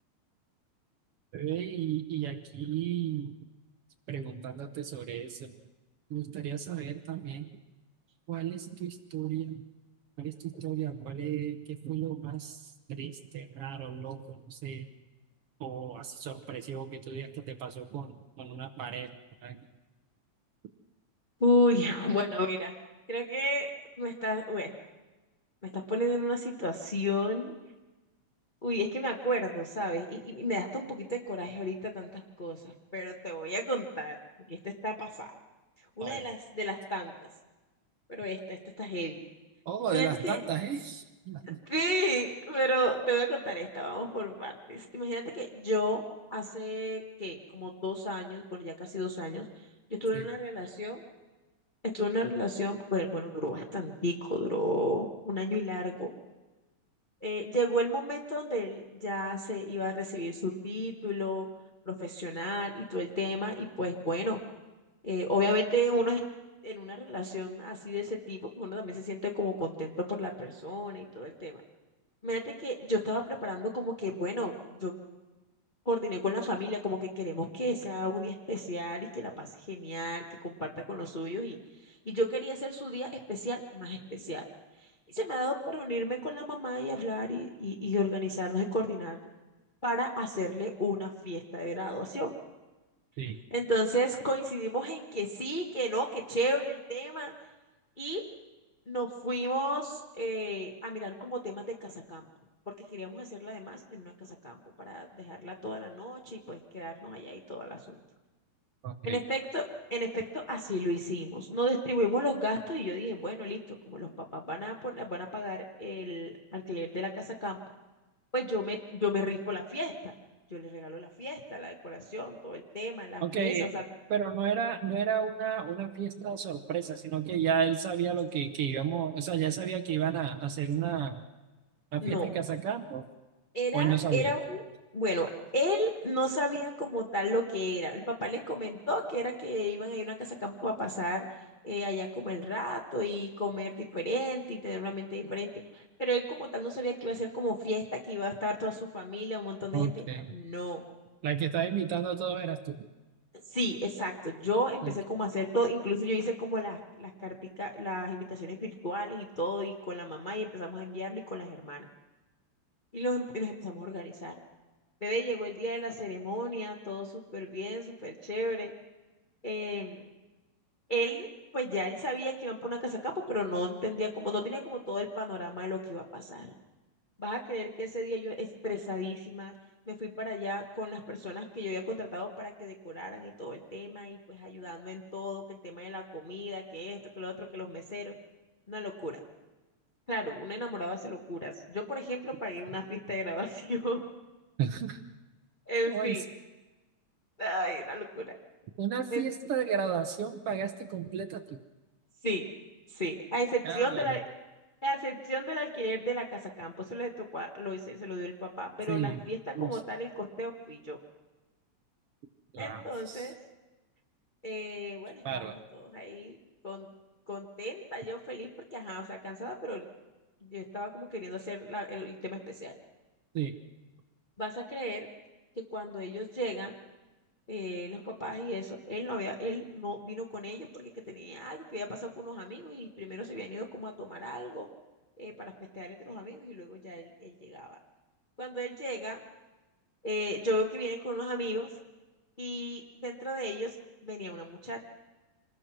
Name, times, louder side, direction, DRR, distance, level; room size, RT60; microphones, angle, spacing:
voice 1, 1.3-3.3 4.1-5.5 6.1-7.5 8.3-9.6 10.2-14.9 15.6-19.1 19.4-19.6 36.0-36.2 39.7-41.6 50.1-50.2 93.2-93.4 108.8-109.2 123.2-123.7 124.1-131.2 131.9-133.0 133.7-134.3 149.7-150.3 151.2-152.8 154.8-154.9 194.6-195.0 195.9-196.2 198.8-201.6 203.6-204.2 208.9-209.2 209.5-209.8 212.5-213.3 215.2-215.6 223.3-223.5, right 8 dB, 65° right, 6 dB, 1.6 m, -33 dB
voice 2, 21.4-22.7 23.1-23.7 24.0-24.8 25.6-27.5 28.6-34.1 34.5-35.3 36.0-37.3 38.1-39.2 39.9-40.4 41.7-46.0 46.3-49.5 50.0-51.0 51.9-56.1 57.2-61.5 61.8-64.4 65.0-66.2 66.6-71.6 72.2-74.9 75.8-84.4 84.8-84.9 85.1-89.2 89.8-92.3 93.5-97.3 98.0-98.2 98.9-102.3 102.9-104.1 104.4-108.0 109.0-109.6 109.9-117.6 118.3-120.1 120.5-123.8 132.0-132.3 133.5-134.6 134.9-141.2 141.6-150.0 150.3-150.8 153.5-161.9 162.9-164.3 165.0-168.7 169.4-170.1 170.9-171.3 171.5-176.5 177.2-179.5 179.9-188.1 188.7-189.2 190.1-194.0 195.7-196.2 197.4-198.3 199.1-199.3 202.2-202.4 202.9-204.2 204.8-211.0 212.6-213.3 214.4-216.4 216.6-216.9 217.3-219.9 220.4-222.8 224.4-225.1 225.7-226.7 227.5-234.7 235.2-237.8 238.4-239.2 240.0-241.7 242.4-243.7 244.0-244.8, equal, 40° left, 0 dB, 0.7 m, -33 dB
26.5 x 20.5 x 6.2 m, 1.1 s
omnidirectional pair, 3.3 m